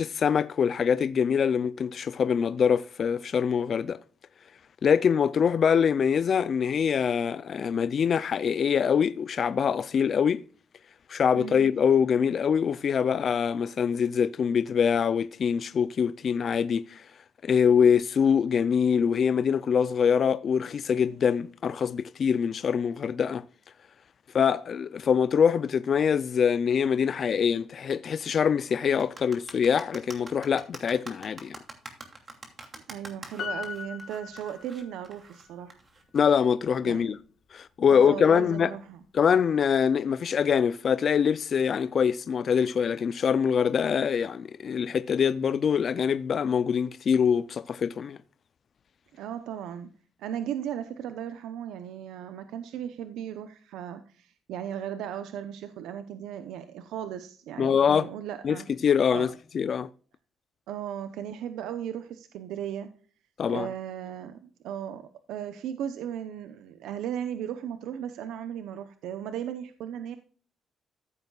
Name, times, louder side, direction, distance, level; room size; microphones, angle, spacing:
voice 1, 0.0-4.0 4.8-10.4 11.1-17.0 17.4-23.4 24.3-31.6 36.1-37.2 37.5-38.7 39.1-48.2 57.6-58.1 58.4-58.6 58.8-59.9 63.4-63.7, left 7 dB, 55° left, 0.4 m, -24 dB
voice 2, 11.3-11.7 32.9-35.8 36.8-37.1 37.9-39.0 49.1-49.9 50.2-58.7 59.1-59.3 60.7-62.9 63.5-70.2, right 9 dB, 90° right, 0.7 m, -36 dB
sound 1, 28.9-36.5, right 3 dB, 35° right, 2.8 m, -45 dB
Piano, 33.4-35.2 35.5-35.6, left 6 dB, 70° left, 1.5 m, -38 dB
14.5 x 7.9 x 2.4 m
cardioid pair, 90°, 0 cm